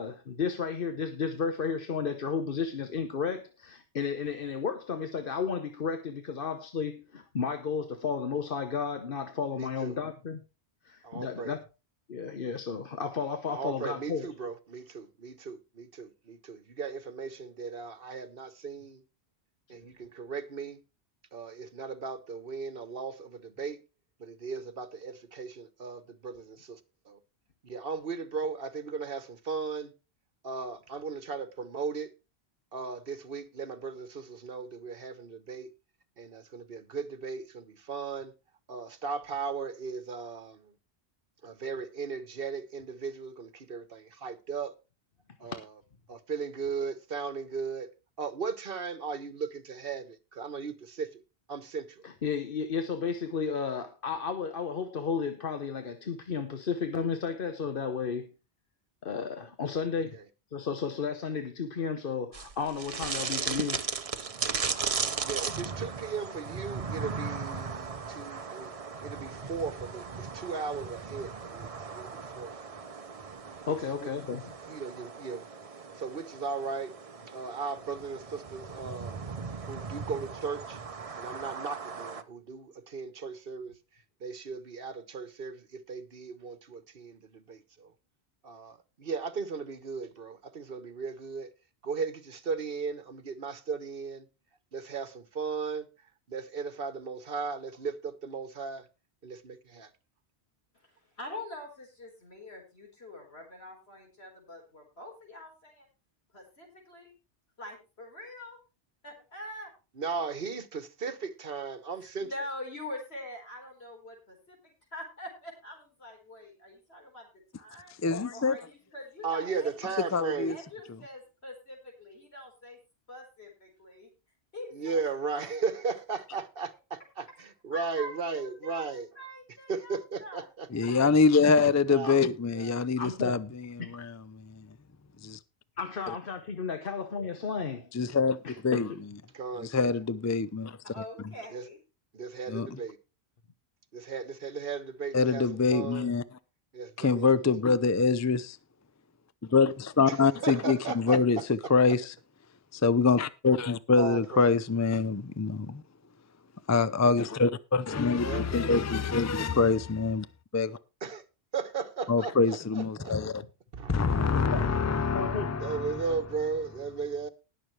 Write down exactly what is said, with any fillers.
this right here, this this verse right here showing that your whole position is incorrect, and it, and it, and it works for me. It's like I want to be corrected because obviously my goal is to follow the Most High God, not follow my own doctrine. That, that, yeah, yeah. So I follow, I follow, I follow God. Me forward. too, bro. Me too. Me too. Me too. Me too. If you got information that uh, I have not seen, and you can correct me, uh, it's not about the win or loss of a debate, but it is about the edification of the brothers and sisters. So, yeah, I'm with it, bro. I think we're gonna have some fun. Uh, I'm gonna try to promote it uh, this week. Let my brothers and sisters know that we're having a debate, and it's gonna be a good debate. It's gonna be fun. Uh, Star Power is um, a very energetic individual. It's gonna keep everything hyped up, uh, uh, feeling good, sounding good. Uh, what time are you looking to have it? Because I know you Pacific. I'm Central. Yeah, yeah. yeah so basically, uh, I, I would I would hope to hold it probably like at two p.m. Pacific, moments like that. So that way, uh, on Sunday. Okay. So so so so that's Sunday to two p.m. So I don't know what time that'll be for you. Yeah, if it's two p.m. for you, it'll be two. It'll be four for me. It's two hours ahead. Okay, okay, okay. You know, you know, so which is all right. Uh, our brothers and sisters uh, who do go to church, and I'm not knocking them, who do attend church service, they should be out of church service if they did want to attend the debate. So, uh, yeah, I think it's going to be good, bro. I think it's going to be real good. Go ahead and get your study in. I'm going to get my study in. Let's have some fun. Let's edify the Most High. Let's lift up the Most High, and let's make it happen. I don't know if it's just me or if you two are rubbing off on each other, but were both of y'all saying Pacifically? Like, for real? No, he's Pacific time. I'm Central. No, you were saying, I don't know what Pacific time. I was like, wait, are you talking about the time? Is he Central? Oh, yeah, the time frame. Andrew says specifically. He don't say specifically. He yeah, right. right, right, right. Yeah, y'all need to have a debate, man. Y'all need to stop being around, man. Just I'm trying. I'm trying to teach them that California slang. Just had a debate, man. Just had a debate, man. Stop okay. Just, just had yep. a debate. Just had. Just had. Just had a debate. Had a debate, man. Yes, Convert to Brother Esdras. Brother's trying to get converted to Christ, so we're gonna convert this brother to Christ, man. You know, uh, August thirty-first, man. We're gonna convert this brother to Christ, man. Back home. All praise to the Most High.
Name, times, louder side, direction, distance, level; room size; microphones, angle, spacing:
voice 1, 0.0-10.4 10.8-11.6 12.1-14.3 45.4-45.5 52.0-58.3 59.0-60.1 60.5-63.9 73.7-74.4 132.0-132.2 133.0-133.4 133.8-133.9 135.8-137.9 138.4-138.9 164.5-164.7 165.1-165.5, left 6 dB, 55° left, 1.2 m, -33 dB
voice 2, 9.5-10.0 11.0-11.6 13.5-19.0 19.7-20.8 21.3-23.8 24.2-26.8 27.0-27.2 27.6-29.9 30.4-32.1 32.7-35.7 36.2-38.3 38.7-40.7 41.4-44.7 45.4-45.7 46.1-51.2 51.5-52.0 60.1-60.2 65.2-68.7 69.0-72.6 73.7-73.8 74.0-74.4 74.7-75.4 75.9-76.9 77.3-79.2 79.6-80.8 81.2-83.7 84.2-87.9 88.4-91.5 91.8-94.3 94.7-95.9 96.3-98.9 99.2-99.9 109.9-112.3 119.2-120.6 124.7-129.1 129.7-130.7 131.9-132.3 132.5-132.9 139.3-140.0 141.5-141.6 142.1-143.0 143.9-146.1 146.7-147.5 150.1-151.7 153.9-154.6 158.1-158.8 161.0-161.2 161.5-163.2 163.7-167.3, right 5 dB, 60° right, 1.2 m, -36 dB
sound 1, 62.3-82.2, right 5 dB, 35° right, 0.8 m, -37 dB
voice 3, 100.8-105.9 106.3-107.1 107.6-108.6 109.0-109.7 112.0-118.0 118.3-120.0 120.5-122.8 123.1-124.1 124.5-125.4 127.7-131.1 140.9-141.8, left 1 dB, 70° left, 4.8 m, -44 dB
voice 4, 118.0-118.6 120.1-120.5 130.7-134.7 135.2-135.4 137.9-138.4 138.6-138.9 139.6-140.8 142.5-142.7 145.1-146.2 147.0-148.6 149.5-152.1 152.7-155.8 156.7-160.3 160.5-160.8 162.1-163.4 163.9-166.0, left 4 dB, 30° left, 0.3 m, -25 dB
20.0 x 6.8 x 3.2 m
omnidirectional pair, 1.1 m